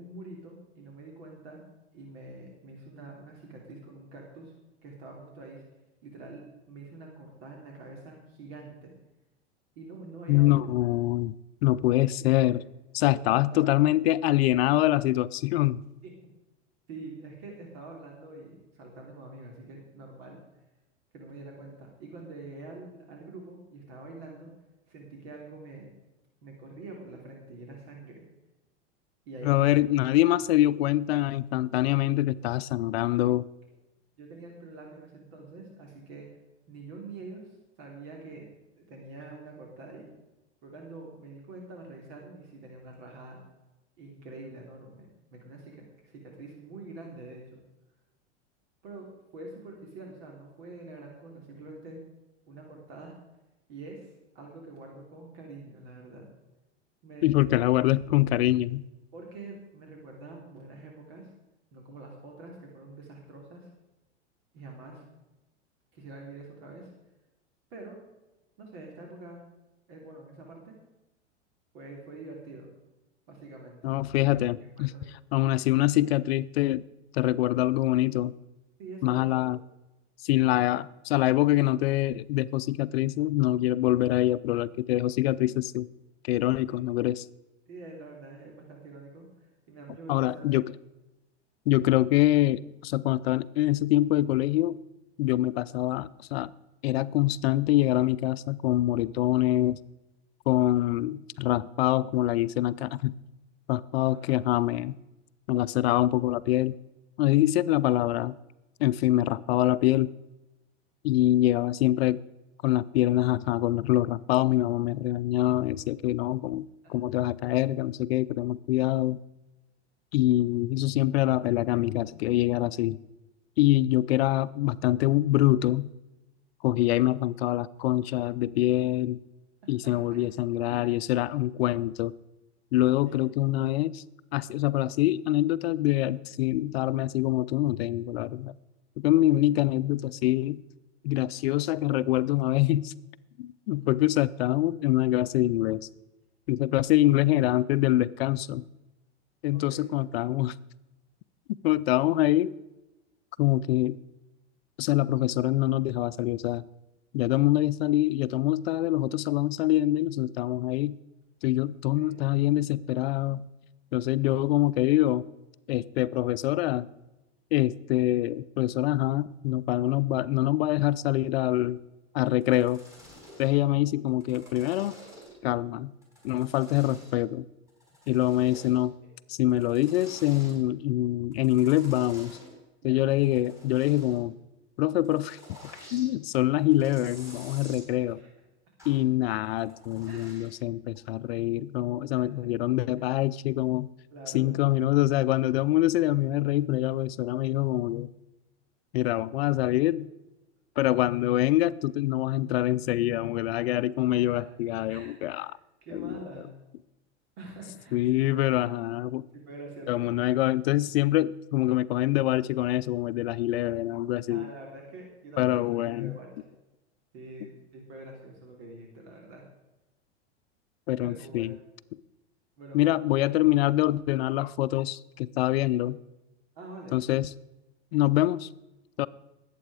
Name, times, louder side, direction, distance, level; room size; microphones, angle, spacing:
voice 1, 0.0-1.6 1.9-4.5 4.8-5.6 6.0-8.9 9.7-10.7 12.3-12.5 13.0-13.7 16.0-16.1 16.9-20.4 21.1-24.5 24.9-25.9 26.4-28.3 29.2-29.7 34.2-36.3 36.7-38.5 38.8-40.1 40.6-43.4 44.0-47.6 48.8-52.0 52.5-53.1 53.7-56.3 57.0-57.5 59.1-61.3 61.7-63.7 64.5-65.0 65.9-66.9 67.7-68.0 68.6-69.4 69.9-70.7 71.7-72.7 73.3-74.0 74.8-75.1 78.8-79.5 87.7-90.4 104.1-104.4 116.8-116.9 129.8-130.2 130.6-130.9 133.4-133.5 139.1-139.4 149.5-149.8 162.0-162.1 182.8-183.0 188.2-188.3 190.0-190.4 192.2-192.3 194.1-194.5 204.3-204.4 204.9-205.5 205.8-206.5 207.4-208.4 209.3-210.3 214.3-215.5 216.0-216.5 217.1-219.4 221.0-221.5 222.6-223.3 226.5-227.0, right 3 dB, 60° right, 3.3 m, -45 dB
voice 2, 10.3-11.4 11.6-12.6 12.9-15.8 29.4-33.5 57.2-58.9 73.8-76.8 77.1-78.4 79.0-79.6 80.2-85.9 86.2-87.3 90.1-90.6 91.7-94.8 95.2-96.5 96.8-99.8 100.5-103.2 103.7-104.9 105.5-106.7 107.2-108.4 108.8-110.1 111.0-112.2 112.6-119.2 120.1-123.0 123.6-125.9 126.6-129.2 129.7-132.1 132.7-134.0 134.3-138.6 139.0-140.6 141.0-142.9 143.4-145.9 146.5-148.7 149.4-150.5 151.6-152.5 153.4-154.0 154.8-156.6 157.1-161.0 161.4-163.5 163.9-165.2 165.7-166.9 167.5-171.8 172.1-172.8 173.4-174.9 175.4-175.9 176.2-177.4 178.1-178.9 179.3-182.3 182.8-184.3 184.8-185.4 185.9-188.2 188.9-193.9 194.3-198.1 198.9-200.1 200.8-205.5 205.9-206.2 207.9-209.3 209.9-214.5 215.4-216.2 220.9-221.5 222.7-226.0 226.9-227.3 227.9-228.5 229.0-229.1, left 15 dB, 60° left, 0.6 m, -25 dB
sound 1, 172.4-173.6 174.1-175.5 176.0-177.2 177.7-178.9 179.3-180.6 181.3-182.6 183.0-184.2 184.9-186.1 186.6-187.9 188.8-189.0 189.4-190.6 190.9-191.0, left 1 dB, 10° right, 5.6 m, -49 dB
19.0 x 8.4 x 4.9 m
hypercardioid pair, 105°, 35 cm